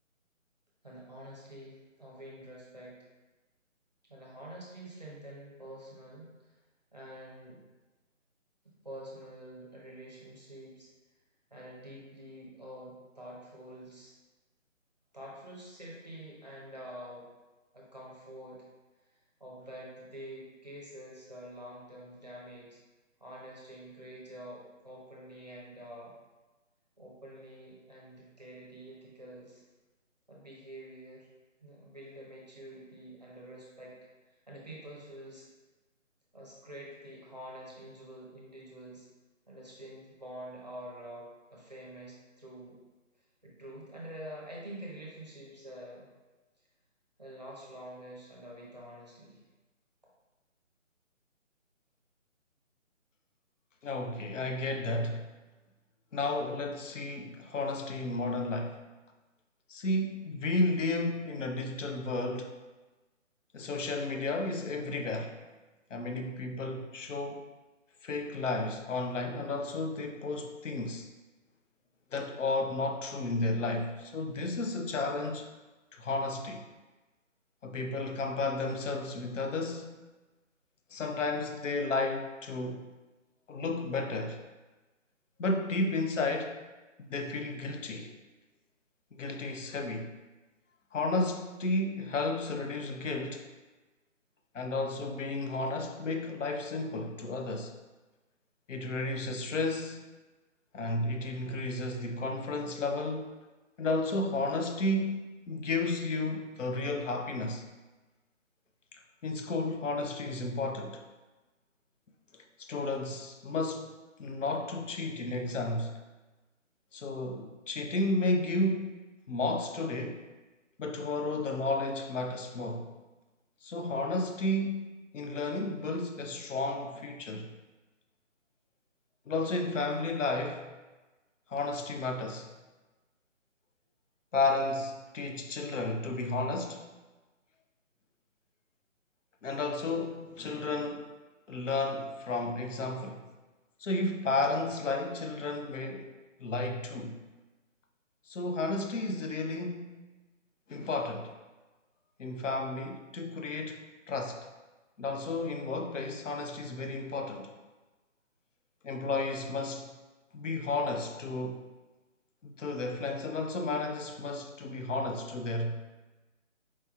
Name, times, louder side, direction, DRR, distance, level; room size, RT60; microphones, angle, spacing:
voice 1, 0.8-2.9 4.1-6.6 6.9-7.6 8.6-10.9 11.5-14.1 15.1-17.3 17.7-18.6 19.4-22.8 23.2-26.1 27.0-29.6 30.3-31.3 31.6-33.9 34.5-35.5 36.3-39.1 39.5-42.8 43.4-46.1 47.2-49.4, right 1 dB, 35° right, -5 dB, 0.6 m, -47 dB
voice 2, 53.8-55.3 56.1-58.8 59.7-62.5 63.5-65.4 65.9-67.5 68.0-71.1 72.1-75.5 75.9-76.7 77.6-79.9 80.9-82.8 83.5-84.4 85.4-86.7 87.0-88.1 89.1-90.1 90.9-93.4 94.5-97.7 98.7-100.1 100.7-103.3 103.8-105.2 105.5-107.6 108.9-111.0 112.6-113.9 114.2-116.0 116.9-118.9 119.3-120.2 120.8-122.9 123.6-124.8 125.1-127.5 129.3-130.7 131.5-132.5 134.3-136.8 139.4-141.1 141.5-143.2 143.8-146.1 146.4-147.2 148.3-150.0 150.7-151.3 152.2-154.5 155.0-157.5 158.8-159.9 160.3-161.6 162.4-165.8, left 2 dB, 70° left, 5 dB, 0.6 m, -32 dB
4.4 x 2.9 x 2.3 m, 1.2 s
hypercardioid pair, 180°, 39 cm